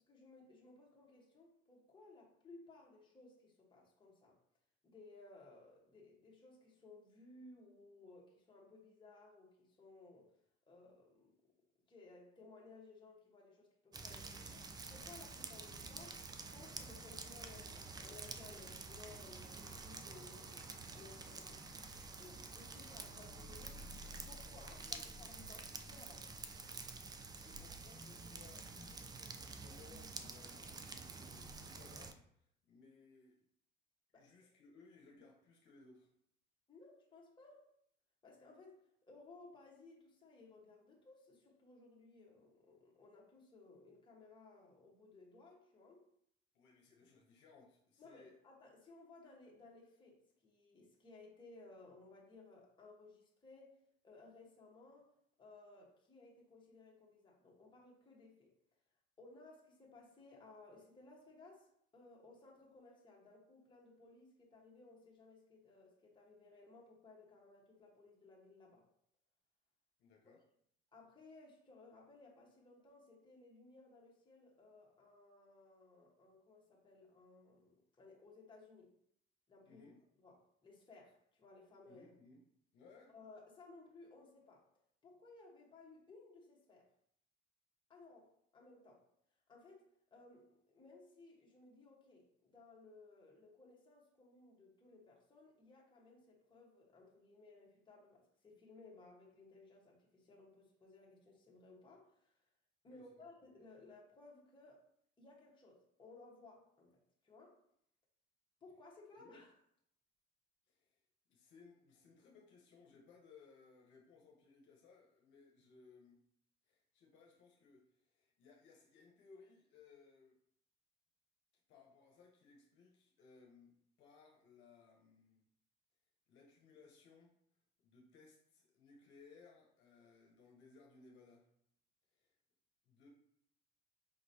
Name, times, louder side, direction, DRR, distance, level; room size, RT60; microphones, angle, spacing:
voice 1, 0.1-4.4 4.8-10.3 10.7-11.3 11.9-21.6 22.2-23.9 24.2-26.3 34.1-34.5 36.7-37.7 38.2-38.8 39.1-46.0 48.0-53.7 54.0-55.1 55.4-58.5 59.2-68.8 70.2-70.4 70.9-78.9 79.5-79.8 80.2-80.3 80.6-82.0 83.1-84.6 85.0-86.9 87.9-89.0 89.5-89.9 90.1-102.4 102.8-104.8 105.2-107.6 108.6-109.5, left 3 dB, 25° left, -2 dB, 1.3 m, -60 dB
sound 1, 13.9-32.1, right 3 dB, 20° right, 0.4 m, -49 dB
voice 2, 24.7-25.3 27.3-33.4 34.1-36.1 46.5-48.3 70.0-70.4 79.6-80.0 81.9-82.4 82.7-83.1 102.8-103.3 109.2-109.4 110.7-111.0 111.3-116.2 116.7-120.3 121.7-125.4 126.3-127.3 127.8-131.5 132.1-132.4 132.8-133.1, left 4 dB, 65° left, -1 dB, 1.0 m, -63 dB
5.1 x 3.0 x 2.7 m, 0.70 s
supercardioid pair, 90°, 21 cm